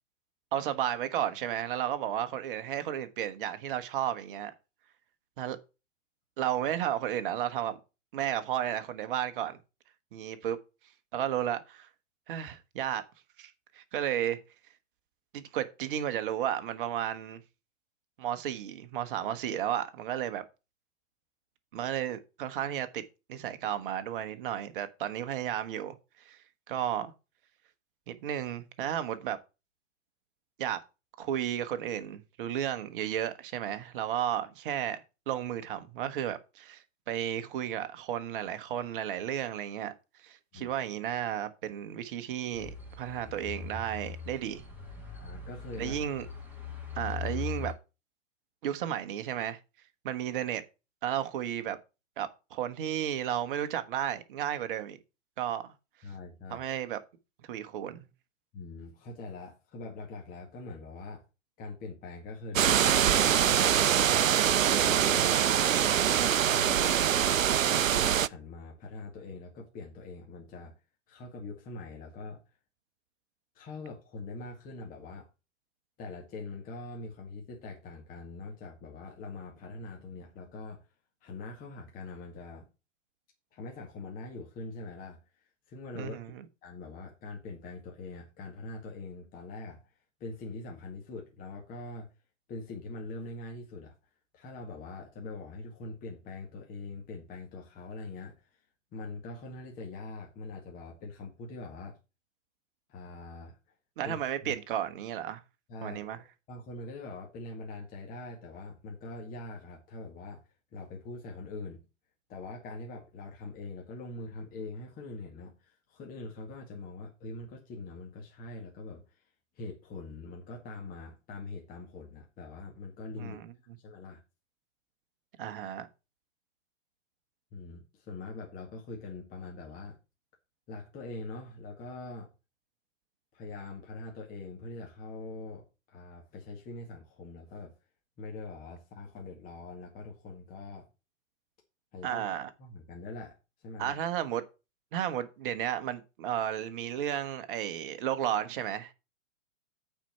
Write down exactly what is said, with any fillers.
เอาสบายไว้ก่อนใช่ไหมแล้วเราก็บอกว่าคนอื่นให้คนอื่นเปลี่ยนอย่างที่เราชอบอย่างเงี้ยแล้วเราไม่ได้ทำกับคนอื่นนะเราทำกับแม่กับพ่อเนี่ยแหละคนในบ้านก่อนงี้ปุ๊บแล้วก็รู้ละเฮ้ยยากก็เลยจริงๆกว่าจริงๆกว่าจะรู้อ่ะมันประมาณมสี่มสามมสี่แล้วอ่ะมันก็เลยแบบมันก็เลยค่อนข้างที่จะติดนิสัยเก่ามาด้วยนิดหน่อยแต่ตอนนี้พยายามอยู่ก็นิดนึงแล้วถ้าสมมติแบบ อยากคุยกับคนอื่นรู้เรื่องเยอะๆใช่ไหมเราก็แค่ลงมือทำก็คือแบบไปคุยกับคนหลายๆคนหลายๆเรื่องอะไรเงี้ยคิดว่าอย่างนี้น่าเป็นวิธีที่พัฒนาตัวเองได้ได้ดีอ่าก็คือและยิ่งอ่าและยิ่งแบบยุคสมัยนี้ใช่ไหมมันมีอินเทอร์เน็ตแล้วเราคุยแบบกับคนที่เราไม่รู้จักได้ง่ายกว่าเดิมอีกก็ใช่ใช่ ทำให้แบบทวีคูณอืมเข้าใจละคือแบบหลักๆแล้วก็เหมือนแบบว่าการเปลี่ยนแปลงก็คือเราต้องแบบหันมาพัฒนาตัวเองแล้วก็เปลี่ยนตัวเองมันจะเข้ากับยุคสมัยแล้วก็เข้ากับคนได้มากขึ้นนะแบบว่าแต่ละเจนมันก็มีความคิดที่แตกต่างกันนอกจากแบบว่าเรามาพัฒนาตรงเนี้ยแล้วก็หันหน้าเข้าหากันนะมันจะทำให้สังคมมันน่าอยู่ขึ้นใช่ไหมล่ะ ซึ่งว่าอืเราก็คิดมการแบบว่าการเปลี่ยนแปลงตัวเองอะการพัฒนาตัวเองตอนแรกอะเป็นสิ่งที่สำคัญที่สุดแล้วก็เป็นสิ่งที่มันเริ่มได้ง่ายที่สุดอะถ้าเราแบบว่าจะไปบอกให้ทุกคนเปลี่ยนแปลงตัวเองเปลี่ยนแปลงตัวเขาอะไรเงี้ยมันก็ค่อนข้างที่จะยากมันอาจจะแบบว่าเป็นคำพูดที่แบบว่าอ่าเป็น แล้วทำไมไม่เปลี่ยนก่อนนี้เหรอใช่วันนี้มะบางคนมันก็จะแบบว่าเป็นแรงบันดาลใจได้แต่ว่ามันก็ยากครับถ้าแบบว่าเราไปพูดใส่คนอื่นแต่ว่าการที่แบบเราทำเองแล้วก็ลงมือทำเองให้คนอื่นเห็นนะคนอื่นเขาก็อาจจะมองว่าเอ้ยมันก็จริงนะมันก็ใช่แล้วก็แบบเหตุผลมันก็ตามมาตามเหตุตามผลนะแบบว่ามันก็ลิอืงก์ลิงก์กันมใช่ไหมล่ะ อ่าฮะอืมส่วนมากแบบเราก็คุยกันประมาณแบบว่ารักตัวเองเนาะแล้วก็พยายามพัฒนาตัวเองเพื่อที่จะเข้าอ่าไปใช้ชีวิตในสังคมแล้วก็ไม่ได้แบบว่าสร้างความเดือดร้อนแล้วก็ทุกคนก็อาจจะอ่ต้องาเหมือนกันด้วยแหละใช่ไหมอ่าถ้าสมมติถ้าสมมติเดี๋ยวเนี้ยมันเอ่อมีเรื่องไอ้โลกร้อนใช่ไหม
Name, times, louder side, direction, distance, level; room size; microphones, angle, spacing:
voice 1, 0.5-4.5 5.4-5.6 6.4-7.8 8.1-9.6 10.1-10.6 11.1-11.9 12.3-13.0 13.4-14.4 15.3-17.4 18.2-20.4 21.7-23.0 23.3-26.4 26.7-27.1 28.1-29.4 30.6-30.8 31.2-39.9 40.2-44.6 45.8-46.3 47.0-47.7 48.6-49.6 50.0-50.6 51.0-51.8 52.2-55.0 55.4-55.7 56.5-57.0 57.5-58.1 65.1-65.4 85.9-86.4 104.0-105.4 105.8-106.2 123.1-123.5 125.4-125.9 142.0-142.5 143.8-144.4 144.9-148.9, right 10 dB, 40° right, 1.2 m, -33 dB
sound 1, 42.5-47.7, left 5 dB, 5° right, 2.2 m, -40 dB
voice 2, 45.1-46.1 56.0-56.6 58.5-61.2 61.6-64.3 64.7-65.3 65.7-67.3 67.6-70.7 71.1-72.4 73.6-75.3 76.0-80.9 81.2-82.7 83.5-85.2 85.7-86.3 86.6-89.8 90.2-92.1 92.5-93.9 94.3-98.5 98.9-102.0 102.9-103.6 104.0-104.2 104.4-104.5 105.7-106.1 106.5-110.4 110.7-111.8 112.3-119.2 119.6-123.4 123.8-124.2 127.5-130.0 130.7-132.3 133.3-137.7 138.2-140.9 141.9-142.3 142.6-144.0, left 3 dB, 20° left, 1.9 m, -43 dB
sound 2, 62.6-68.3, right 10 dB, 85° right, 0.5 m, -24 dB
8.8 x 4.6 x 6.8 m
figure-of-eight pair, 120°, 39 cm